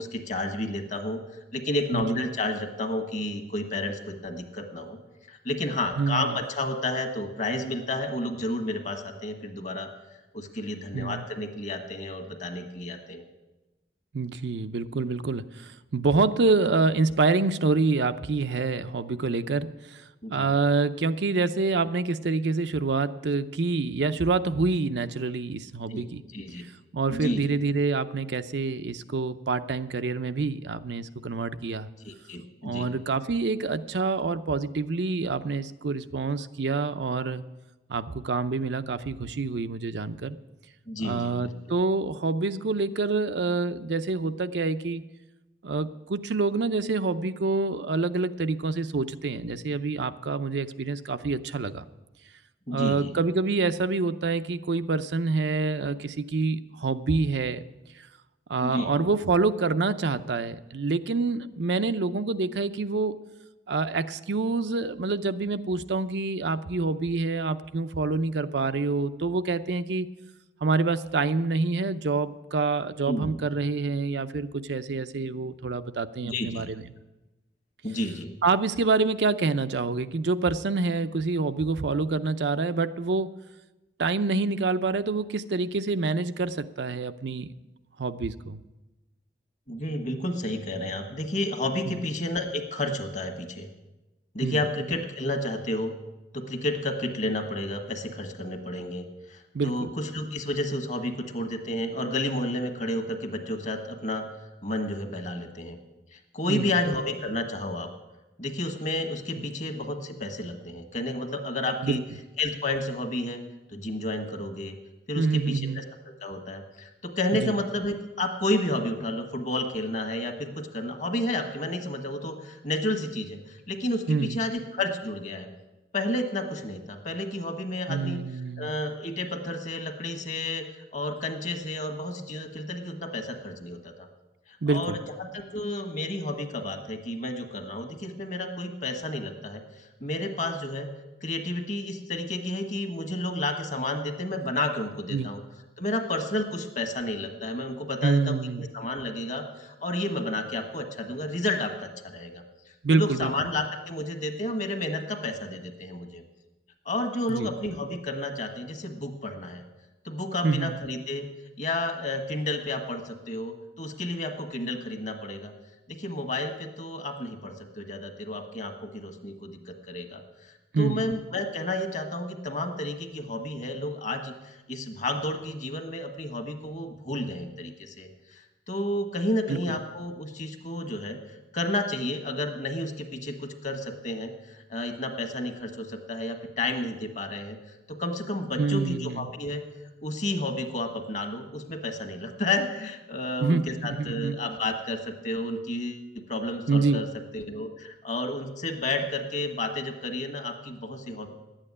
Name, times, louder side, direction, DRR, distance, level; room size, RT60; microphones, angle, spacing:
voice 1, 0.0-5.0 5.3-9.9 10.3-13.3 20.2-20.5 25.9-26.0 26.3-26.6 27.1-27.4 32.0-32.9 40.9-41.4 52.7-53.1 58.6-58.9 73.0-73.3 76.2-76.7 77.8-78.3 89.7-93.7 94.3-95.9 96.3-104.3 104.6-105.8 106.1-107.9 108.4-112.0 112.4-113.4 113.7-114.8 115.1-115.8 116.2-125.5 125.9-128.2 128.6-130.7 130.9-134.1 134.7-140.9 141.2-145.4 145.8-152.4 152.9-156.2 156.8-159.6 160.0-161.3 161.6-165.5 165.9-189.6 190.0-197.1 197.3-201.3, left 1 dB, 45° left, 5 dB, 1.5 m, -31 dB
voice 2, 6.0-6.4 10.9-11.2 14.1-20.0 20.3-26.2 26.6-26.7 26.9-31.9 32.6-37.4 37.9-40.4 41.0-45.0 45.6-51.8 52.7-57.6 58.5-63.2 63.7-70.1 70.6-76.9 78.4-83.3 84.0-87.5 88.0-88.6 91.9-92.0 94.4-94.6 99.5-99.9 106.5-106.7 109.4-109.5 111.8-112.0 115.2-115.8 117.3-117.5 124.1-124.4 127.9-128.7 134.6-135.0 145.1-145.3 148.0-148.7 152.8-153.3 157.3-157.5 160.4-160.8 170.7-171.1 179.5-179.8 188.6-189.3 193.4-194.4 196.7-197.0, right 3 dB, 80° right, 12 dB, 0.6 m, -27 dB
11.5 x 8.9 x 9.8 m, 1.1 s
head